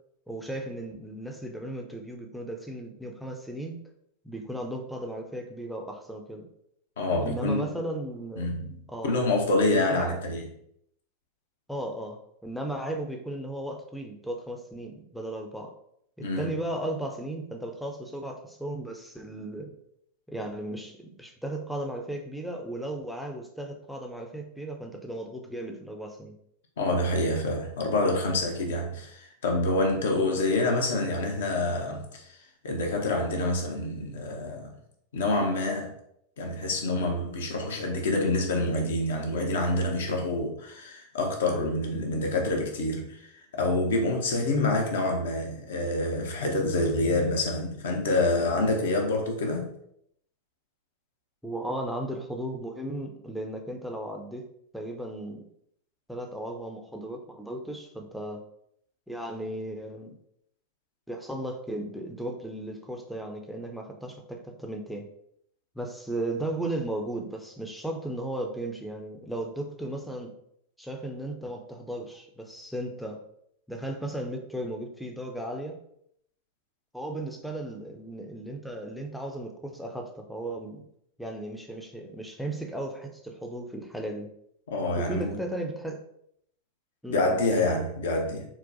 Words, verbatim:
وشايف ان الناس اللي بيعملوا انترفيو بيكونوا دارسين ليهم خمس سنين بيكون عندهم قاعدة معرفية كبيرة وأحسن وكده. اه انما بيكون. مثلا مم. اه كلهم افضليه يعني عن التانيين. اه اه انما عيبه بيكون ان هو وقت طويل، بتقعد خمس سنين بدل اربعة. التاني بقى مم. اربع سنين فانت بتخلص بسرعة تحسهم، بس ال... يعني مش مش بتاخد قاعدة معرفية كبيرة، ولو عاوز تاخد قاعدة معرفية كبيرة فانت بتبقى مضغوط جامد في الاربع سنين. اه ده حقيقه فعلا، اربعه غير خمسه اكيد يعني. طب هو انتوا زينا مثلا يعني، احنا الدكاتره عندنا مثلا آه، نوعا ما يعني تحس ان هم ما بيشرحوش قد كده بالنسبه للمعيدين. يعني المعيدين عندنا بيشرحوا اكتر من من الدكاتره بكتير، او بيبقوا متساهلين معاك نوعا ما آه، في حتت زي الغياب مثلا. فانت عندك غياب برضو كده؟ واه انا عندي الحضور مهم، لانك انت لو عديت تقريبا ثلاث او اربع محاضرات ما حضرتش فانت يعني بيحصل لك دروب للكورس ده، يعني كأنك ما خدتهاش، محتاج تحضر من تاني. بس ده الرول الموجود، بس مش شرط ان هو بيمشي. يعني لو الدكتور مثلا شاف ان انت ما بتحضرش بس انت دخلت مثلا الميد تيرم وجبت فيه درجة عالية، فهو بالنسبة له ال- اللي انت اللي انت عاوزه من الكورس اخدته، فهو يعني مش مش مش هيمسك قوي في حتة الحضور في الحالة دي. اه وفي يعني دكاترة تانية بتحس. مم. بيعديها يعني بيعديها.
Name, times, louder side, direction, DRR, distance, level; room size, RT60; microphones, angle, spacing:
voice 1, 0.3-3.8 4.2-6.5 7.2-8.5 8.9-9.1 9.7-10.2 11.7-15.7 16.4-19.7 20.3-26.3 30.1-30.4 51.4-54.4 54.7-55.4 56.1-58.4 59.1-60.1 61.1-65.1 65.8-70.3 70.8-73.2 73.7-75.8 76.9-80.8 81.2-84.3 84.9-86.0 87.0-87.4, right 1 dB, ahead, 2 dB, 0.5 m, -35 dB
voice 2, 7.0-7.7 8.4-8.8 9.0-10.5 16.2-16.6 26.8-32.4 32.6-34.7 35.1-35.9 36.4-49.7 84.7-85.3 87.1-88.5, left 2 dB, 60° left, 2 dB, 0.6 m, -27 dB
3.9 x 2.1 x 2.5 m, 0.72 s
figure-of-eight pair, 90°, 0 cm